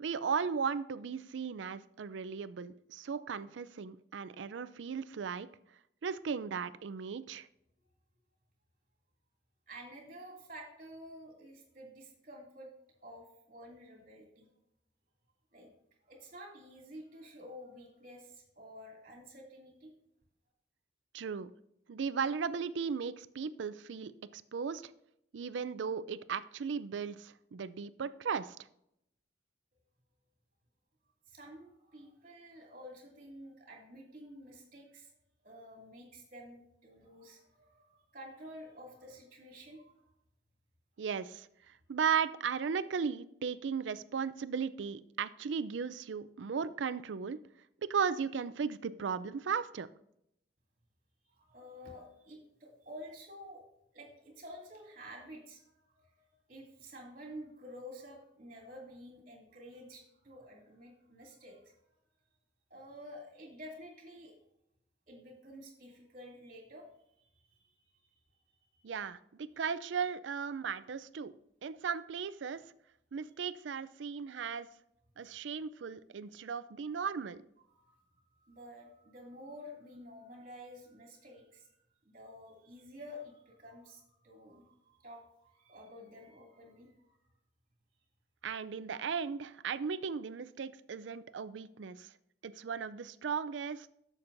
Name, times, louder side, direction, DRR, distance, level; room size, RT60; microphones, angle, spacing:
voice 1, 0.0-5.5 6.0-7.5 21.1-21.5 21.9-24.8 25.3-28.6 41.0-41.5 41.9-47.4 47.8-49.9 68.8-71.3 71.6-72.6 73.1-74.7 75.2-77.4 88.4-92.1 92.4-93.9, right 6 dB, 85° right, 15 dB, 0.4 m, -36 dB
voice 2, 9.7-12.7 13.0-14.5 15.5-15.7 16.0-19.9 31.3-35.1 35.4-40.0 51.2-53.6 53.9-55.6 55.9-61.7 62.7-64.4 65.1-67.8 68.7-68.8 77.7-81.7 82.0-87.1, equal, 45° right, -1 dB, 2.6 m, -51 dB
11.0 x 7.2 x 2.6 m, 0.76 s
head